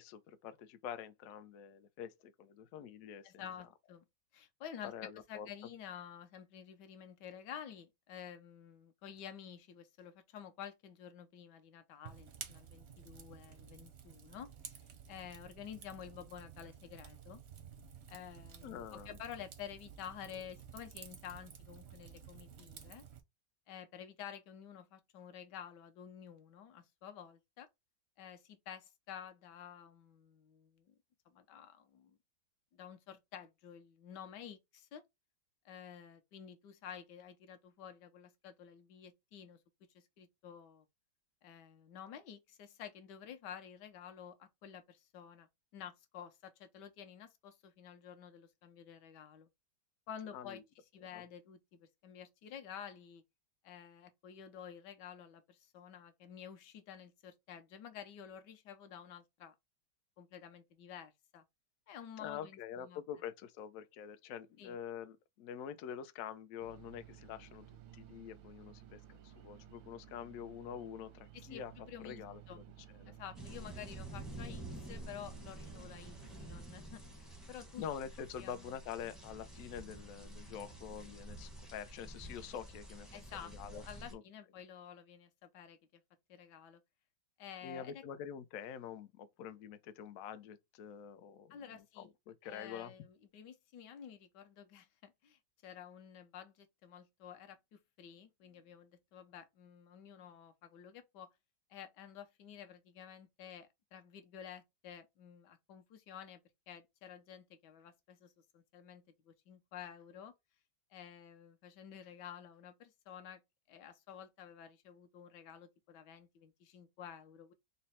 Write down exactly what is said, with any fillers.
per partecipare a entrambe le feste con le due famiglie senza Esatto. Poi fare un'altra alla cosa forza. carina, sempre in riferimento ai regali, ehm, con gli amici, questo lo facciamo qualche giorno prima di Natale, intorno al ventidue, il ventuno, ehm, organizziamo il Babbo Natale segreto. Ehm, in poche Ah. parole per evitare siccome si è in tanti comunque nelle comitive, ehm, per evitare che ognuno faccia un regalo ad ognuno a sua volta, ehm, si pesca da un insomma da un da un sorteggio il nome X, ehm, quindi tu sai che hai tirato fuori da quella scatola il bigliettino su cui c'è scritto, ehm, nome X e sai che dovrai fare il regalo a quella persona, nascosta, cioè te lo tieni nascosto fino al giorno dello scambio del regalo. Quando Ah, poi ci si davvero? vede tutti per scambiarci i regali, ehm, ecco io do il regalo alla persona che mi è uscita nel sorteggio e magari io lo ricevo da un'altra completamente diversa. È un Ah, modo okay, era insomma proprio per questo che stavo per chieder, cioè, Sì. ehm, nel momento dello scambio non è che si lasciano tutti lì e poi ognuno si pesca il suo, c'è proprio uno scambio uno a uno tra Sì, sì, chi è ha proprio fatto il regalo e chi lo misto. riceve. Esatto, io magari lo faccio a X, però lo ricevo da Y, però No, tutti nel senso il Babbo scambiamo Natale alla fine del del gioco viene scoper cioè nel senso io so chi è che mi ha fatto il Esatto, regalo. alla fine Okay. poi lo lo vieni a sapere chi ti ha fatto il regalo. E Ehm, ed avete è magari un tema, un oppure vi mettete un budget o Allora non so, sì, quel che regola? ehm, i primissimi anni mi ricordo che c'era un budget molto era più free, quindi abbiamo detto: "Vabbè, mhmm, ognuno fa quello che può", e e andò a finire praticamente, tra virgolette, mhmm, "a confusione" perché c'era gente che aveva speso sostanzialmente tipo cinque euro ehm, facendo il regalo a una persona e a sua volta aveva ricevuto un regalo tipo da venti, venticinque euro. Qui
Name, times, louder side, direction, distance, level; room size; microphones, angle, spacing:
voice 1, 0.0-3.4 4.8-5.5 18.6-19.2 50.3-50.6 51.1-51.2 62.2-67.7 67.9-71.7 72.0-72.6 72.9-73.1 77.8-83.1 83.4-83.8 84.1-84.2 87.6-92.9, left 8 dB, 85° left, 0.7 m, -46 dB
voice 2, 3.2-4.1 4.3-14.8 15.1-17.4 18.1-23.0 23.7-27.7 28.2-30.9 31.3-32.2 32.7-35.0 35.6-39.6 39.9-40.8 41.4-45.5 45.7-49.5 50.1-50.6 50.9-53.2 53.6-59.5 60.2-61.4 61.9-63.0 64.6-64.8 71.3-72.6 73.2-74.6 74.9-77.8 78.4-78.8 83.1-86.0 86.3-86.8 87.4-88.0 91.5-92.1 92.4-101.3 101.7-106.4 106.7-110.3 110.9-113.4 113.7-117.5, left 9 dB, 70° left, 1.2 m, -51 dB
Fire, 12.0-23.2, right 7 dB, 60° right, 0.6 m, -53 dB
sound 1, 66.6-76.6, right 11 dB, 85° right, 1.4 m, -56 dB
sound 2, 73.3-84.1, right 1 dB, ahead, 0.4 m, -49 dB
4.1 x 2.2 x 4.1 m
omnidirectional pair, 2.0 m